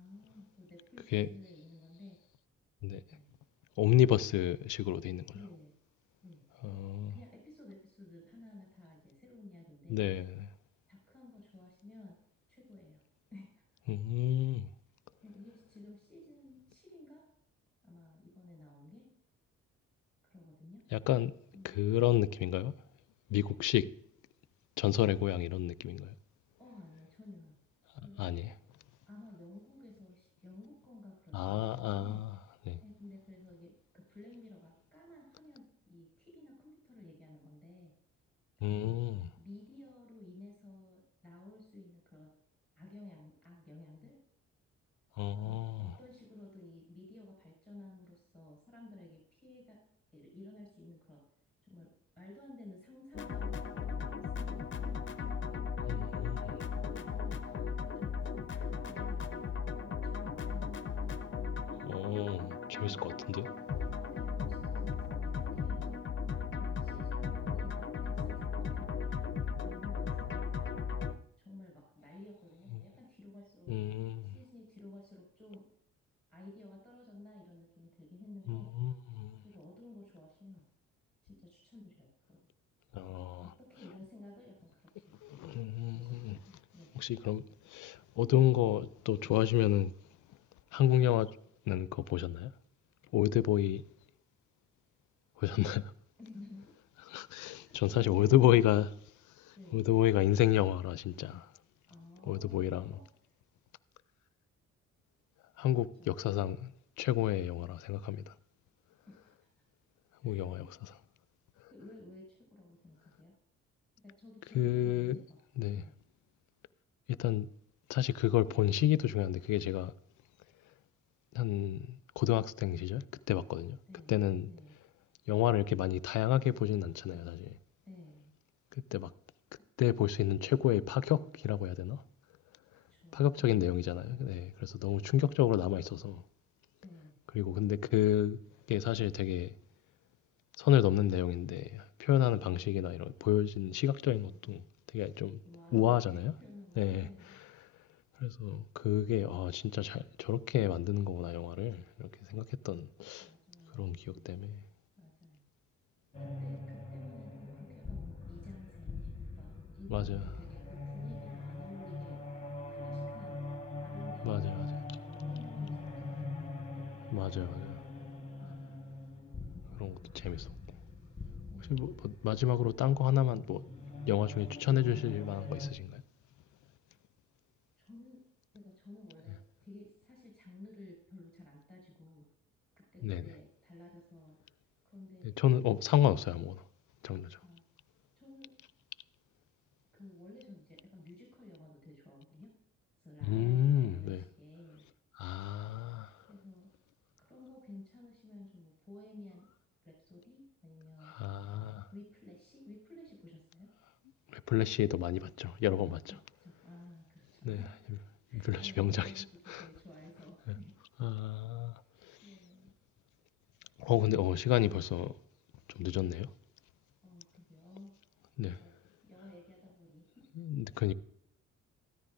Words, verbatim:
그게 네, 옴니버스 식으로 돼 있는 거죠. 네네. 네. 어, 그냥 에피소드 에피소드 하나하나 다 이제 새로운 이야기인데 네. 다크한 거 좋아하시면 최고예요. 음, 이게 지금 시즌 칠인가? 아마 이번에 나온 게 그러거든요. 약간 그런 느낌인가요? 미국식 전설의 고향 이런 느낌인가요? 어, 아니요, 전혀. 그 아니에요. 아마 영국에서 영국 건가 그럴 아, 거예요. 아, 네. 네, 근데 그래서 이게 그 블랙미러가 까만 화면 이 티비나 컴퓨터를 얘기하는 건데 음, 미디어로 인해서 나올 수 있는 그런 악영향, 악영향들? 어, 어, 어떤 식으로든 이 미디어가 발전함으로써 사람들에게 피해가 일- 일어날 수 있는 그런 정말 말도 안 되는 상상력을 어, 재밌을 것 같은데? 정말 막 난리였거든요. 근데 약간 뒤로 갈수록 음, 시즌이 뒤로 갈수록 좀 아이디어가 떨어졌나 이런 느낌이 들긴 음, 했는데 음, 그래도 어두운 거 좋아하시면 진짜 추천드려요. 그거. 어, 어떻게 이런 생각을 약간 그렇게 음, 네. 혹시 그럼 어두운 거 또 좋아하시면은 한국 영화는 그거 보셨나요? 올드보이 보셨나요? 전 사실 올드보이가 네. 올드보이가 인생 영화라 진짜 아, 올드보이랑 한국 역사상 최고의 영화라 생각합니다. 한국 영화 역사상. 왜, 왜 최고라고 생각하세요? 그러니까 저도 그, 기억이 안 나서. 네. 일단 사실 그걸 본 시기도 중요한데 그게 제가 한 고등학생 시절 그때 봤거든요. 네, 그때는 네, 영화를 이렇게 많이 다양하게 보지는 않잖아요, 사실. 네, 그때 막 그때 볼 수 있는 최고의 파격이라고 해야 되나? 그쵸. 파격적인 내용이잖아요. 네, 그래서 너무 충격적으로 남아 있어서 네, 그리고 근데 그게 사실 되게 선을 넘는 내용인데 표현하는 방식이나 이런 보여진 시각적인 것도 되게 좀 우아하게 우아하잖아요. 표현한 거. 네, 네, 그래서 그게 아 진짜 잘 저렇게 만드는 거구나 영화를 이렇게 생각했던 맞아요, 그런 기억 때문에 맞아요. 그때 그때만 해도 그렇게 약간 미장센 막 이런 맞아요, 것도 되게 그 분위기를 안 어울리게 클래식한 다른 맞아요, 내용의 맞아요, 풍경을 저렇게 다루는 맞아요, 맞아요. 맞아요. 그런 것도 재밌었고 네. 혹시 뭐, 뭐 마지막으로 딴 거 하나만 뭐 영화 중에 추천해 주실 만한 거 있으신가요? 저는 그러니까 저는 원래 되게 사실 장르를 별로 잘 안 따지고 네네. 그때그때 달라져서 그런데 네, 저는 어 상관없어요 아무거나 장르죠. 어, 저는 그 원래 저는 이제 약간 뮤지컬 영화도 되게 좋아하거든요. 그래서 라라랜드 음, 이런 네. 식의 아, 그래서 그런 거 괜찮으시면 좀뭐 보헤미안 랩소디 아니면 아, 위플래시 위플래시 보셨어요? 플래시도 많이 봤죠. 여러 번 봤죠. 그죠? 아 네, 그렇죠. 플래시 저는 명작이죠. 그런 쪽을 되게 좋아해서 네. 아, 네. 어 근데 어 시간이 벌써 좀 늦었네요. 어 그러게요. 네, 진짜 영화 얘기하다 보니 근데 그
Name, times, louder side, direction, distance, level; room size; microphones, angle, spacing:
voice 1, 0.0-2.2 3.1-3.4 5.3-5.7 6.2-6.8 7.1-10.1 10.9-12.2 12.5-13.0 13.3-13.6 15.2-17.3 17.8-19.1 20.2-20.9 21.5-21.8 26.6-27.6 28.0-28.5 29.1-32.3 32.8-37.9 39.4-42.3 42.8-44.2 45.4-49.8 50.1-51.3 51.6-51.9 52.2-55.0 55.9-56.1 56.8-59.5 59.8-60.7 62.8-63.1 64.1-66.0 66.6-69.0 69.6-70.5 71.4-73.8 74.2-75.7 76.3-78.7 79.4-80.6 81.2-82.5 83.4-85.2 85.9-87.0 95.7-95.9 96.2-96.8 97.6-98.9 99.6-99.8 101.9-103.1 105.5-106.3 107.6-107.8 109.1-109.5 110.2-110.9 111.7-113.3 114.0-115.4 115.7-115.9 123.9-124.2 124.5-124.8 127.8-128.3 129.6-129.7 132.7-133.8 134.1-134.3 134.8-135.3 136.8-137.2 144.2-144.7 145.4-147.4 153.2-154.5 155.0-155.5 156.2-159.0 159.3-164.7 165.2-167.4 168.4-168.8 171.5-171.9 177.8-178.2 178.5-182.3 182.8-184.4 184.8-185.3 186.4-186.5 187.4-187.6 188.2-188.6 189.9-192.5 193.0-194.9 196.3-196.7 197.2-199.5 199.8-201.1 201.9-203.7 206.1-207.9 208.3-210.7 211.8-211.9 212.2-212.7 217.0-218.0 218.4-218.7 219.0-220.3, left 2 dB, 5° left, 5.6 m, -54 dB
voice 2, 3.8-5.2 6.6-7.1 9.9-10.5 13.9-14.7 20.9-21.3 21.6-22.7 23.3-23.8 24.8-26.1 28.2-28.5 31.3-32.3 32.7-32.8 38.6-39.3 45.2-45.9 55.9-56.5 61.8-63.5 72.7-72.8 73.7-74.3 78.5-79.4 82.9-83.5 85.2-86.4 87.0-89.9 90.7-91.3 91.7-92.5 93.1-93.8 95.4-95.8 97.1-98.9 99.5-101.5 102.3-102.9 105.6-106.7 107.0-108.3 110.2-110.6 114.5-115.2 115.6-115.8 117.2-117.5 117.9-119.9 121.3-123.8 124.1-124.5 125.3-127.6 128.9-129.1 129.8-132.0 133.1-136.2 137.3-138.4 138.7-139.5 140.6-144.6 144.9-145.4 145.7-146.3 146.8-147.1 148.2-153.3 153.7-154.6 159.9-160.2 164.2-164.7 167.1-167.8 169.8-170.5 171.7-173.6 174.1-176.0 183.0-183.3 185.2-186.5 187.0-187.4 193.2-194.2 195.1-196.1 201.0-201.9 204.3-206.0 207.4-207.6 208.3-209.6 210.5-210.6 211.0-211.8 213.8-215.1 215.7-216.3 218.4-218.6 220.4-220.9, left 13 dB, 75° left, 0.5 m, -30 dB
sound 1, 53.1-71.1, left 6 dB, 40° left, 0.7 m, -37 dB
sound 2, 156.1-175.7, left 3 dB, 20° left, 1.6 m, -43 dB
14.0 x 13.5 x 2.6 m
cardioid pair, 90°, 30 cm